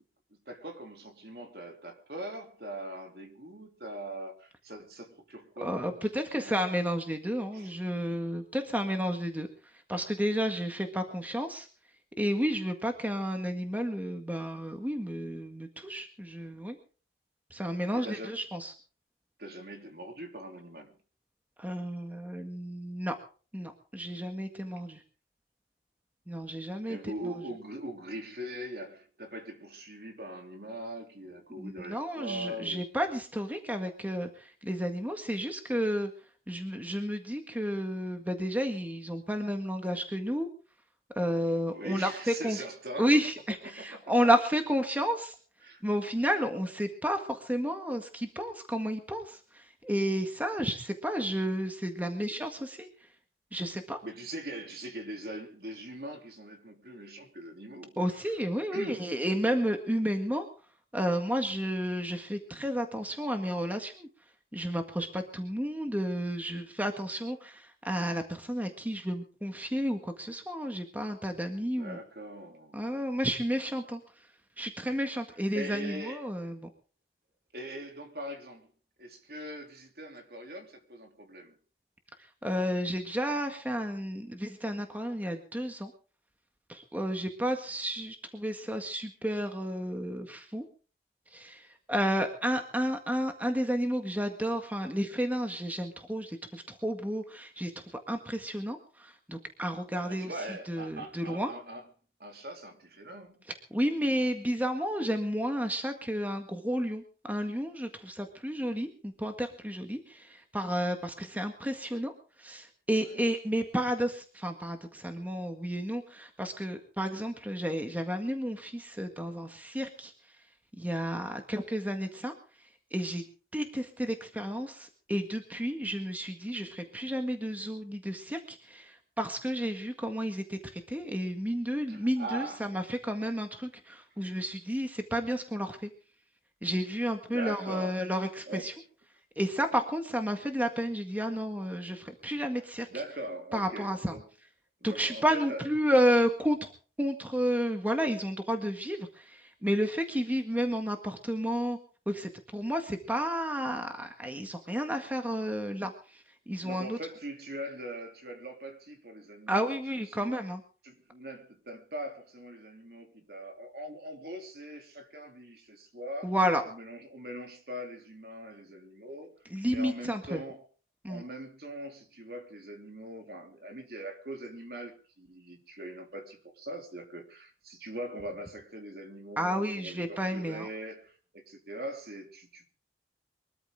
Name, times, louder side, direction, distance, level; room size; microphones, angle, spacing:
voice 1, 0.5-6.5 7.5-7.7 17.9-18.4 19.4-20.9 26.9-32.9 41.7-43.1 43.6-44.3 45.6-45.8 54.0-58.4 58.7-59.1 71.8-72.8 75.5-76.2 77.5-78.7 79.0-81.6 99.9-101.8 102.2-103.4 113.0-113.2 131.9-132.7 134.2-134.3 137.3-138.0 138.5-138.8 142.9-144.2 144.8-145.7 154.3-154.4 156.6-159.7 160.1-160.3 160.8-166.3 166.6-169.3 169.6-170.6 171.1-182.7, right 1 dB, 60° right, 3.2 m, -41 dB
voice 2, 5.6-9.5 9.9-11.7 12.2-16.8 17.5-18.7 21.6-23.2 23.5-25.0 26.3-27.0 27.2-27.3 31.6-36.1 36.5-40.5 41.2-42.6 43.0-45.3 45.8-52.9 53.5-54.0 58.0-60.5 60.9-64.1 64.5-72.0 72.7-74.0 74.6-76.7 82.4-85.9 86.7-90.6 91.3-97.7 98.1-100.3 100.7-101.5 103.7-112.1 112.4-120.1 120.8-122.3 122.9-123.2 123.5-135.9 136.6-138.7 139.4-142.9 143.5-144.1 144.8-146.7 147.0-151.8 152.1-155.9 156.5-157.0 159.5-160.6 166.2-166.6 169.5-170.4 171.0-171.2 179.4-180.7, equal, 10° right, 1.8 m, -31 dB
24.0 x 13.5 x 3.8 m
head